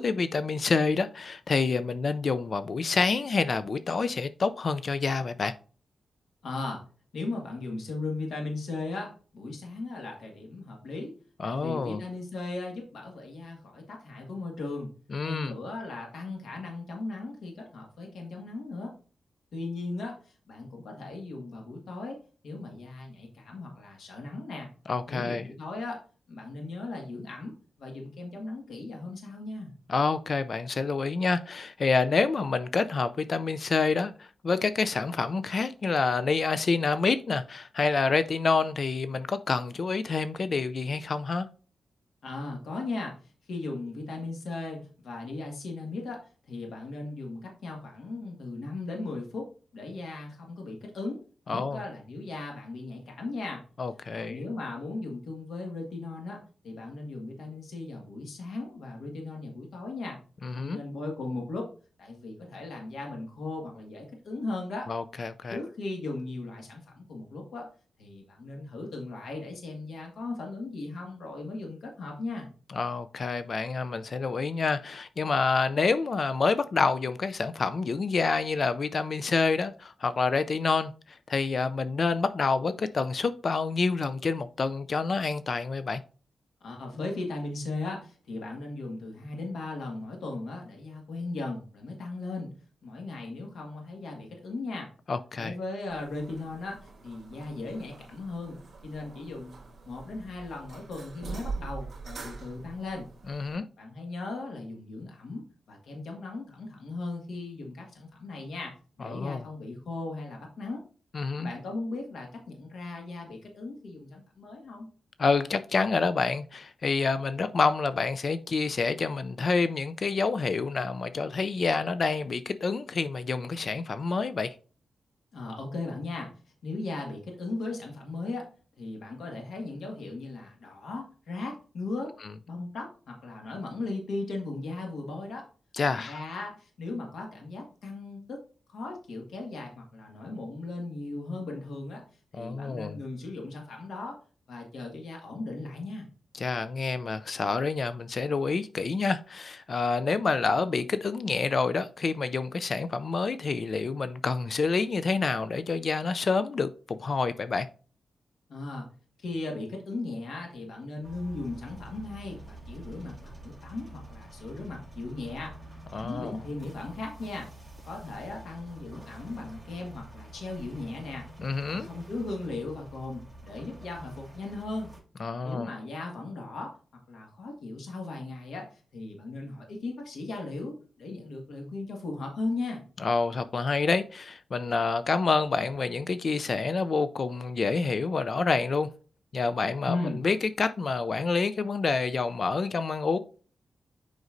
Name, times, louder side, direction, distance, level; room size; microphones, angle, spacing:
voice 1, 0.0-5.5 11.4-12.0 15.1-15.5 24.9-25.5 29.9-41.5 51.5-51.8 53.8-54.4 60.4-60.8 64.9-65.6 72.7-86.0 95.1-95.5 103.3-103.7 109.0-109.4 111.1-111.5 115.2-124.6 135.7-136.2 142.4-143.0 146.3-157.7 165.9-166.4 171.4-171.9 175.2-175.7 183.0-188.9 189.3-190.0 190.2-193.2, left 4 dB, 50° left, 0.4 m, -28 dB
voice 2, 6.4-6.8 7.1-11.1 11.4-14.9 15.2-18.9 19.5-24.7 25.1-26.0 26.3-29.7 42.2-43.1 43.4-49.5 49.7-51.2 51.5-53.6 54.1-60.2 60.5-61.7 62.0-64.9 65.5-67.7 68.0-72.5 86.6-92.5 92.8-94.9 95.4-99.6 99.9-103.1 103.8-110.8 111.4-114.9 125.3-126.3 126.6-128.5 128.8-132.1 132.5-135.5 135.9-138.4 138.7-142.0 142.3-144.2 144.5-146.1 158.5-158.9 159.2-165.5 165.9-167.5 167.8-171.3 171.7-174.9 175.4-176.8 177.1-182.8 189.8-190.2, left 3 dB, 85° left, 1.8 m, -37 dB
sound 1, 95.9-103.6, right 4 dB, 55° right, 1.8 m, -43 dB
sound 2, 161.0-175.0, right 1 dB, 5° right, 3.2 m, -47 dB
7.9 x 5.2 x 2.6 m
wide cardioid pair, 120°, 0 cm